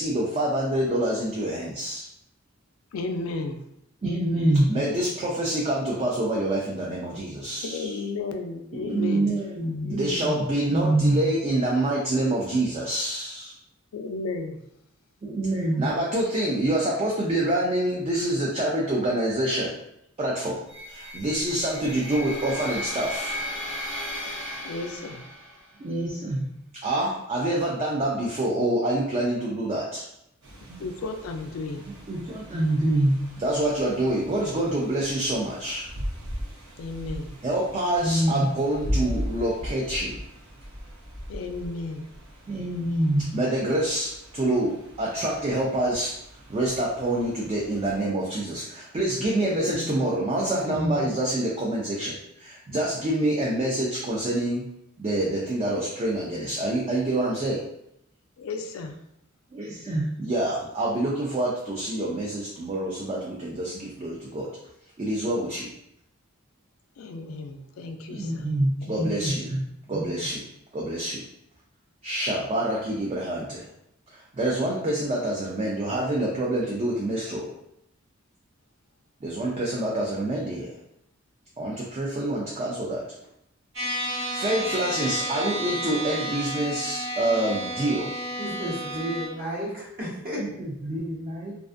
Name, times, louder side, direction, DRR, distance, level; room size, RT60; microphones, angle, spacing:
voice 1, 0.0-2.1 4.0-7.9 8.7-13.5 15.2-19.8 20.2-20.6 20.9-23.4 25.8-26.5 26.8-30.1 30.7-30.8 32.1-35.9 37.4-40.2 42.5-46.1 46.5-54.7 55.0-57.6 59.5-64.5 65.0-65.7 68.1-70.4 70.7-71.2 72.0-73.7 74.1-77.5 79.2-80.8 81.6-83.0 84.3-88.1 90.4-91.6, right 1 dB, 30° right, -4 dB, 0.4 m, -26 dB
voice 2, 2.9-3.6 7.6-9.3 9.6-10.1 13.9-14.6 24.6-25.2 30.5-31.9 36.8-37.3 41.3-42.1 49.4-50.0 58.4-59.0 67.0-68.5 68.8-68.9, left 3 dB, 80° left, 6 dB, 0.3 m, -34 dB
sound 1, 20.7-25.7, left 1 dB, 10° right, 0.8 m, -35 dB
sound 2, 30.4-48.0, equal, 85° right, 0.7 m, -38 dB
sound 3, 83.7-89.3, right 1 dB, 70° right, 1.1 m, -31 dB
voice 3, 88.4-90.4, equal, 45° right, -5 dB, 1.0 m, -32 dB
2.4 x 2.3 x 2.4 m, 0.78 s
head